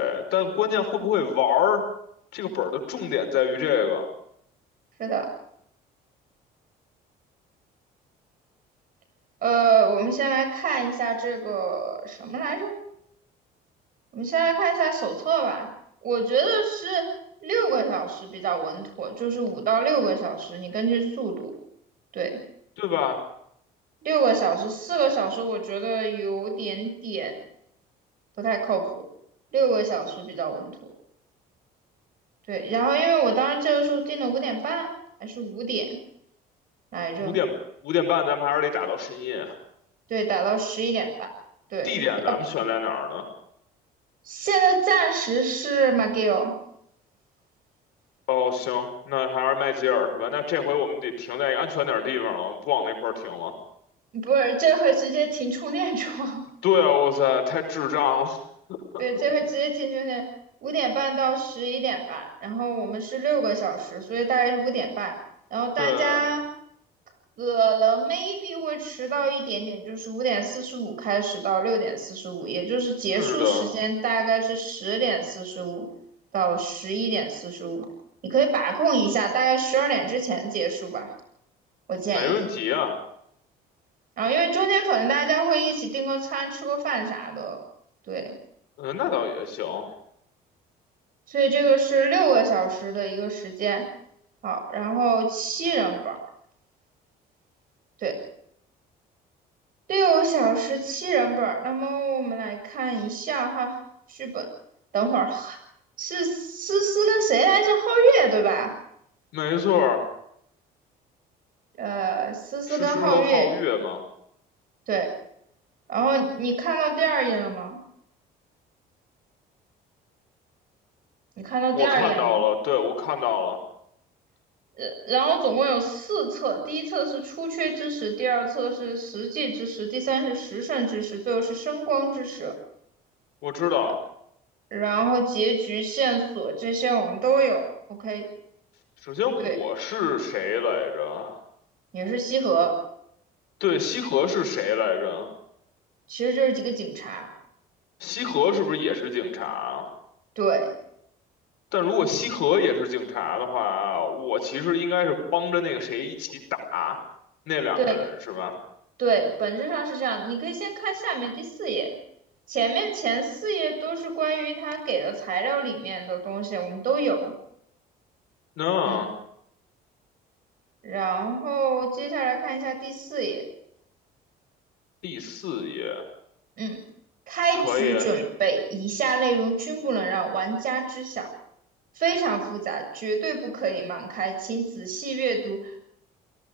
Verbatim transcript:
对，但关键会不会玩儿，这个本儿的重点在于这个。是的。呃，我们先来看一下这个什么来着？我们先来看一下手册吧。我觉得是六个小时比较稳妥，就是五到六个小时，你根据速度，对。对吧？六个小时，四个小时我觉得有点点不太靠谱，六个小时比较稳妥。对，然后因为我当时这个时候定了五点半还是五点来着？五点五点半，咱们还是得打到深夜。对，打到十一点半。对。地点咱们选在哪儿呢？现在暂时是马吉尔。哦，行，那还是麦吉尔是吧？那这回我们得停在一个安全点地方了，不往那块停了。不是，这回直接停充电桩。对啊，哇塞，太智障了。对，这回直接停充电，五点半到十一点半，然后我们是六个小时，所以大概是五点半，然后大家可能 maybe 会迟到一点点，就是五点四十五开始到六点四十五，也就是结束时间大概是十点四十五到十一点四十五，你可以把控一下，大概十二点之前结束吧，我建议。没问题啊。然后因为中间可能大家会一起订个餐、吃个饭啥的，对。嗯，那倒也行。所以这个是六个小时的一个时间，好，然后七人本，对，六小时七人本。那么我们来看一下哈，剧本，等会儿是思思跟谁来着？皓月对吧？没错。呃，思思跟皓月。皓月吗？对，然后你看到第二页了吗？你看到第二页了吗？我看到了，对，我看到了。呃，然后总共有四册，第一册是出缺之时，第二册是实际之时，第三是时胜之时，最后是生光之时。我知道。然后结局线索这些我们都有 ，OK。首先我是谁来着？你是西河。对，西河是谁来着？其实就是几个警察。西河是不是也是警察啊？对。但如果西河也是警察的话，我其实应该是帮着那个谁一起打那两个人是吧？对，本质上是这样。你可以先看下面第四页，前面前四页都是关于他给的材料里面的东西，我们都有。那、嗯。然后接下来看一下第四页。第四页。嗯，开局准备，以下内容均不能让玩家知晓，非常复杂，绝对不可以盲开，请仔细阅读。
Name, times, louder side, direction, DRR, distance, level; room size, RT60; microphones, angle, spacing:
voice 1, 0.0-1.8 2.3-4.1 22.8-23.2 37.2-37.5 37.8-39.6 41.8-43.3 48.3-53.5 56.6-58.4 58.7-59.0 65.8-66.2 73.1-73.7 82.1-83.0 88.8-89.9 109.3-110.0 112.7-114.0 121.7-123.6 133.4-134.0 139.0-141.4 143.6-145.3 148.0-149.9 151.7-157.0 157.5-158.6 168.6-169.1 175.0-176.0 177.5-178.1, left 8 dB, 80° left, 6 dB, 5.1 m, -25 dB
voice 2, 9.4-12.7 14.1-15.7 16.0-17.1 17.4-21.5 22.1-22.4 24.0-27.4 28.4-29.0 29.5-30.8 32.5-34.9 35.2-36.0 36.9-37.4 40.1-41.3 41.7-42.0 42.3-42.4 44.3-46.5 54.1-56.4 59.0-60.3 60.6-65.1 65.5-66.4 67.4-75.9 76.3-77.9 78.2-81.1 81.9-82.4 84.2-87.6 88.1-88.4 91.3-93.8 94.4-96.2 98.0-98.2 99.9-103.8 104.1-104.5 104.9-105.6 106.0-108.7 111.8-113.5 114.9-115.1 115.9-117.8 121.4-122.4 124.8-132.5 134.7-138.2 139.4-139.6 141.9-142.8 146.1-147.3 150.4-150.7 157.8-158.0 159.0-161.9 162.5-167.3 168.8-169.1 170.8-173.4 176.6-176.8 177.3-181.3 182.0-185.7, right 5 dB, 55° right, 7 dB, 7.2 m, -25 dB
28.5 x 18.5 x 5.1 m, 0.71 s
cardioid pair, 110°, 17 cm